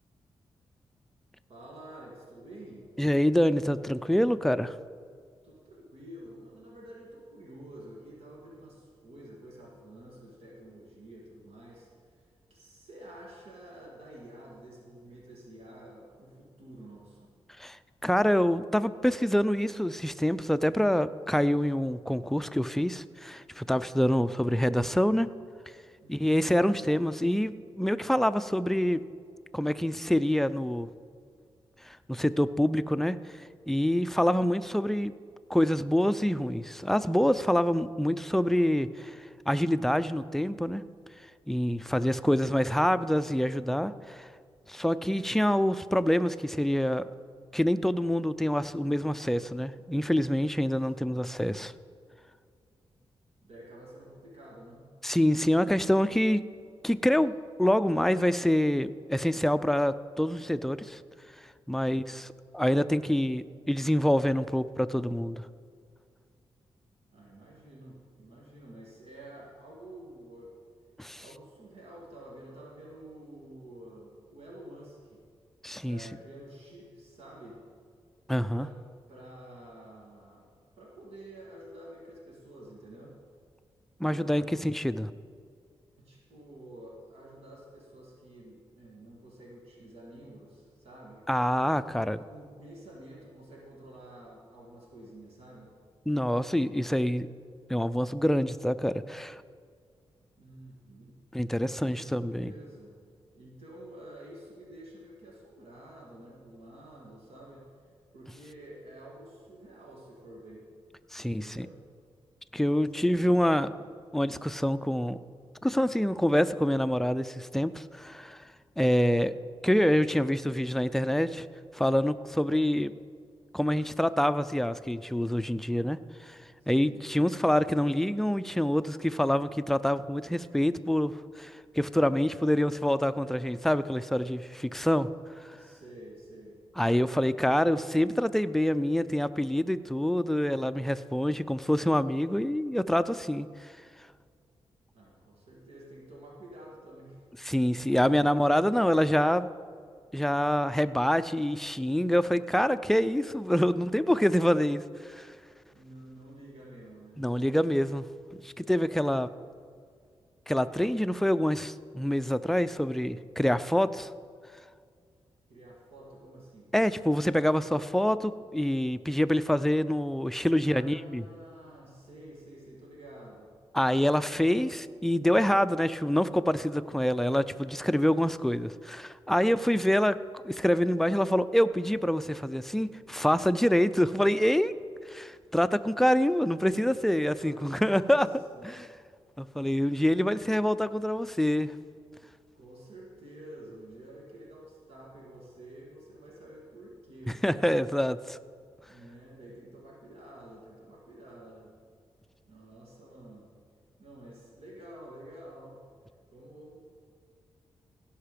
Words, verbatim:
E aí, Dani, tá tranquilo, cara? Tudo tranquilo. Na, na verdade, eu tô curioso aqui, tava vendo umas coisas, depois você tava falando sobre tecnologia e tudo mais. O que você acha da I A, do desenvolvimento dessa I A pro futuro nosso? Cara, eu tava pesquisando isso esses tempos, até pra caiu em um concurso que eu fiz. Tipo, eu tava estudando sobre redação, né? E Uhum. esses eram os temas. E meio que falava sobre como é que inseria no, no setor público, né? E falava muito sobre coisas boas e ruins. As boas falavam muito sobre agilidade no tempo, né? Em fazer as coisas mais rápidas e ajudar. Só que tinha os problemas que seria que nem todo mundo tem o, ac- o mesmo acesso, né? Infelizmente ainda não temos acesso. Daí acaba sendo complicado, né? Sim, sim, é uma questão que, que creio logo mais vai ser essencial para todos os setores, mas ainda tem que ir desenvolvendo um pouco para todo mundo. Ah, imagino, imagino, mas é algo, algo surreal que eu tava vendo. Eu tava vendo o, o Elon Musk Sim, é, sim. criando chips, sabe? Aham. Pra, pra, pra poder ajudar meio que as pessoas, entendeu? Mas ajudar em que sentido? Tipo, ajudar as pessoas que é, não conseguem utilizar membros, sabe? Ah, Só cara. com o pensamento consegue controlar algumas coisinhas, sabe? Nossa, i- isso aí é um avanço grande, tá, cara? Uhum. É interessante Com também. certeza. Então, ah, isso me deixa meio que assombrado, né, por um lado, sabe? Porque é algo surreal se for ver, Sim, sim. entendeu? Que eu tive uma, uma discussão com. Discussão assim, uma conversa com minha namorada esses tempos. É, que eu, eu tinha visto um vídeo na internet falando sobre como a gente tratava as I As que a gente usa hoje em dia, né? Aí tinha uns que falaram que não ligam e tinha outros que falavam que tratavam com muito respeito por, porque futuramente poderiam se voltar contra a gente, sabe aquela história de ficção? Sei, sei. Aí eu falei, cara, eu sempre tratei bem a minha, tem apelido e tudo, ela me responde como se fosse um amigo e eu trato assim. Ah, com certeza, tem que tomar cuidado também. Sim, sim. A minha namorada não, ela já já rebate e xinga. Eu falei, cara, que é isso, bro? Não tem por que você fazer isso. Não, não liga mesmo, né? Não liga mesmo. Acho que teve aquela aquela trend, não foi alguns meses atrás sobre criar fotos? Criar foto, como assim? É, tipo, você pegava a sua foto e pedia pra ele fazer no estilo de anime. Ah, sei, sei, sei, tô ligado. Aí ela fez e deu errado, né? Tipo, não ficou parecida com ela. Ela, tipo, descreveu algumas coisas. Aí eu fui ver ela escrevendo embaixo, ela falou: "Eu pedi pra você fazer assim, faça direito." Eu falei: "Ei, trata com carinho, não precisa ser assim com." Eu falei: "Um dia ele vai se revoltar contra você." Com certeza. Um dia vai querer dar uns tapas em você e você não vai saber o porquê, Exato. né? Daí tem que tomar cuidado, tem que tomar cuidado. Nossa, mano. Não, mas legal, legal. Vamos,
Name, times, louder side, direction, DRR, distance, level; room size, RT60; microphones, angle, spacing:
voice 1, 1.5-2.9 5.4-12.2 12.5-17.3 26.0-26.4 51.0-51.3 53.4-54.9 67.1-70.5 71.2-75.2 75.8-77.6 78.5-78.8 79.1-80.5 80.8-83.2 84.1-84.6 86.0-91.3 91.8-95.7 100.4-101.2 101.8-103.0 103.3-107.6 108.1-110.7 111.2-111.9 112.8-113.9 126.6-127.0 135.5-136.6 144.9-147.3 155.7-157.2 165.5-166.7 170.6-173.5 179.4-179.8 187.2-188.2 188.5-188.9 192.5-197.4 198.9-201.7 202.5-203.5 204.0-205.8 206.3-206.8, right 1 dB, 80° right, -2 dB, 2.0 m, -49 dB
voice 2, 3.0-4.8 17.6-25.3 26.1-29.0 29.5-30.9 31.8-35.1 35.5-40.8 41.5-44.3 44.7-47.1 47.5-51.7 55.0-56.4 56.8-57.3 57.6-61.0 61.7-65.4 71.0-71.2 75.6-76.0 78.3-78.7 84.0-85.1 91.3-92.2 96.1-97.3 97.7-99.4 101.3-102.5 111.1-111.7 112.5-113.7 114.1-115.2 115.6-118.4 118.8-119.3 119.6-121.5 121.7-122.9 123.5-126.4 126.7-135.1 136.8-143.7 147.4-149.5 150.1-155.3 157.2-158.1 158.4-159.3 160.5-164.1 166.7-171.2 173.7-180.2 180.4-184.7 185.1-188.7 189.4-191.7 197.3-198.4, equal, 5° left, 12 dB, 0.4 m, -26 dB
16.5 x 5.7 x 5.1 m, 2.1 s
cardioid pair, 80°, 10 cm